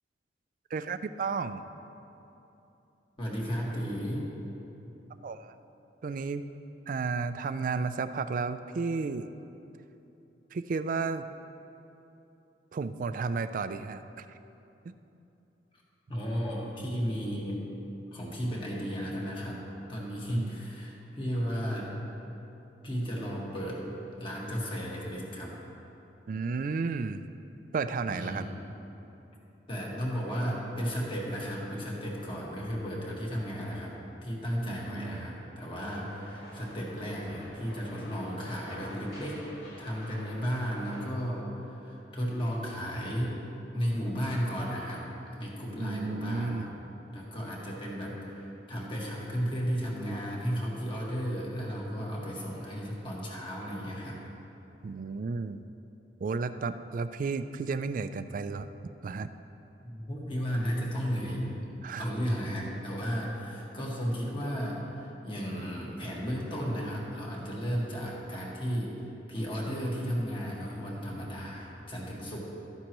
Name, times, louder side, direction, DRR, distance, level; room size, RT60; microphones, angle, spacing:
voice 1, 0.7-1.6 5.2-5.5 6.0-6.4 6.9-9.3 10.5-11.2 12.7-14.4 14.8-14.9 20.4-20.5 26.3-27.3 27.7-28.5 34.7-35.3 45.8-46.8 54.8-55.6 56.2-58.7 59.0-59.3 61.8-62.1, right 4 dB, 45° right, 11 dB, 0.3 m, -33 dB
voice 2, 3.2-4.2 16.1-17.7 18.1-19.6 19.9-21.9 22.8-23.8 24.1-25.5 28.1-28.5 29.7-33.9 34.2-39.4 39.8-43.4 43.7-45.0 45.4-46.6 47.1-54.2 59.8-68.9 69.3-72.4, equal, 30° left, -4 dB, 1.7 m, -34 dB
sound 1, 36.0-41.1, left 1 dB, 70° left, 2.0 m, -49 dB
12.5 x 9.7 x 3.0 m, 2.9 s
head